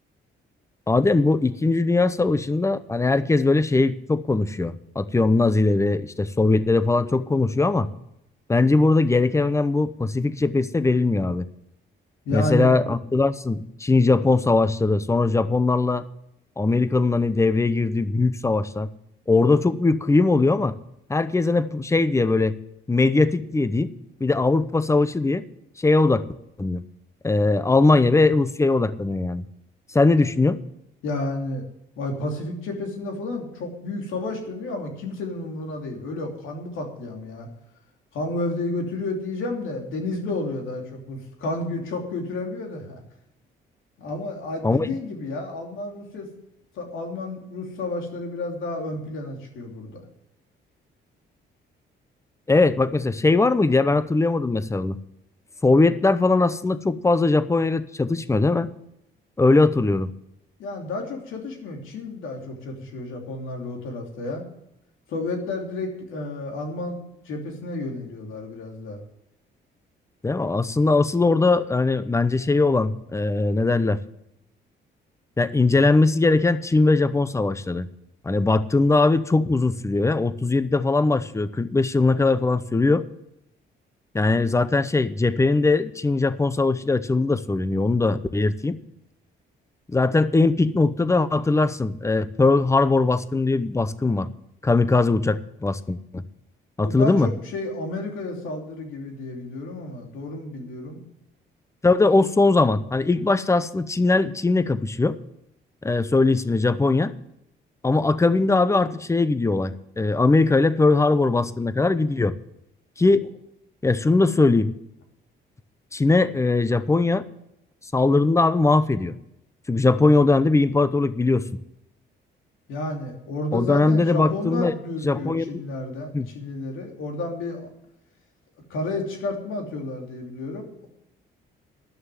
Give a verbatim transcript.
Adem, bu İkinci Dünya Savaşı'nda hani herkes böyle şeyi çok konuşuyor. Atıyorum Nazileri, işte Sovyetleri falan çok konuşuyor ama bence burada gereken önem bu Pasifik cephesine verilmiyor abi. Yani Mesela hatırlarsın Çin-Japon savaşları, sonra Japonlarla Amerika'nın hani devreye girdiği büyük savaşlar. Orada çok büyük kıyım oluyor ama herkes hani şey diye böyle medyatik diye değil, bir de Avrupa Savaşı diye şeye odaklanıyor. Ee, Almanya ve Rusya'ya odaklanıyor yani. Sen ne düşünüyorsun? yani vay Pasifik cephesinde falan çok büyük savaş dönüyor ama kimsenin umuruna değil. Böyle kanlı katliam ya. Kan gövdeyi götürüyor diyeceğim de denizde oluyor daha çok. Kan gö- çok götüremiyor da. Ama a- Ama dediğin gibi ya Alman Rusya Alman Rus savaşları biraz daha ön plana çıkıyor burada. evet, bak mesela şey var mıydı ya, ben hatırlayamadım mesela onu. Sovyetler falan aslında çok fazla Japonya ile çatışmıyor değil mi? Öyle hatırlıyorum. Yani daha çok çatışmıyor. Çin daha çok çatışıyor Japonlarla o tarafta ya. Sovyetler direkt e, Alman cephesine yöneliyorlar biraz daha. Değil mi? Aslında asıl orada yani bence şeyi olan e, ne derler? Ya incelenmesi gereken Çin ve Japon savaşları. Hani baktığında abi çok uzun sürüyor ya. otuz yedide falan başlıyor. kırk beş yılına kadar falan sürüyor. Yani zaten şey cephenin de Çin-Japon savaşı ile açıldığı da söyleniyor. Onu da belirteyim. Zaten en pik noktada hatırlarsın. e, Pearl Harbor baskını diye bir baskın var. Kamikaze uçak baskını. Bu Hatırladın daha mı? çok şey Amerika'ya saldırı gibi diye biliyorum ama doğru mu biliyorum? Tabii de o son zaman. Hani ilk başta aslında Çinler Çin'le kapışıyor. Ee, söyle ismini, Japonya. Ama akabinde abi artık şeye gidiyor olay. Ee, Amerika ile Pearl Harbor baskınına kadar gidiyor. Ki ya şunu da söyleyeyim. Çin'e e, Japonya saldırında abi mahvediyor. Çünkü Japonya o dönemde bir imparatorluk biliyorsun. Yani orada O zaten dönemde de baktığında Japonlar dürtüyor Japonya. Çinlerden, Hı. Çinlileri. Oradan bir karaya çıkartma atıyorlar diye biliyorum.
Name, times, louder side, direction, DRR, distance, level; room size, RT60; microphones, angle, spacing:
voice 1, 0.9-7.9 8.5-11.5 12.3-16.0 16.6-18.9 19.3-20.7 21.1-22.5 22.9-23.9 24.2-25.4 25.8-26.2 26.6-26.8 27.2-29.4 29.9-30.6 44.6-44.9 52.5-55.0 55.6-58.7 59.4-60.1 70.2-74.0 75.4-77.9 78.2-83.0 84.1-88.8 89.9-94.3 94.6-96.2 96.8-97.3 101.8-105.2 105.8-107.1 107.8-112.3 113.0-113.2 113.8-114.7 115.9-117.2 117.9-119.1 119.7-121.4 123.5-124.7 125.0-125.4 126.1-126.3, left 3 dB, 15° left, 14 dB, 0.7 m, -20 dB
voice 2, 12.2-12.7 31.0-31.6 32.0-37.5 38.1-43.0 44.0-46.3 46.7-50.0 60.6-64.4 65.1-67.0 67.2-69.0 96.8-101.0 122.7-127.7 128.7-130.9, left 2 dB, 80° left, 1 dB, 3.0 m, -31 dB
11.5 x 6.5 x 9.1 m, 0.82 s
cardioid pair, 90°, 20 cm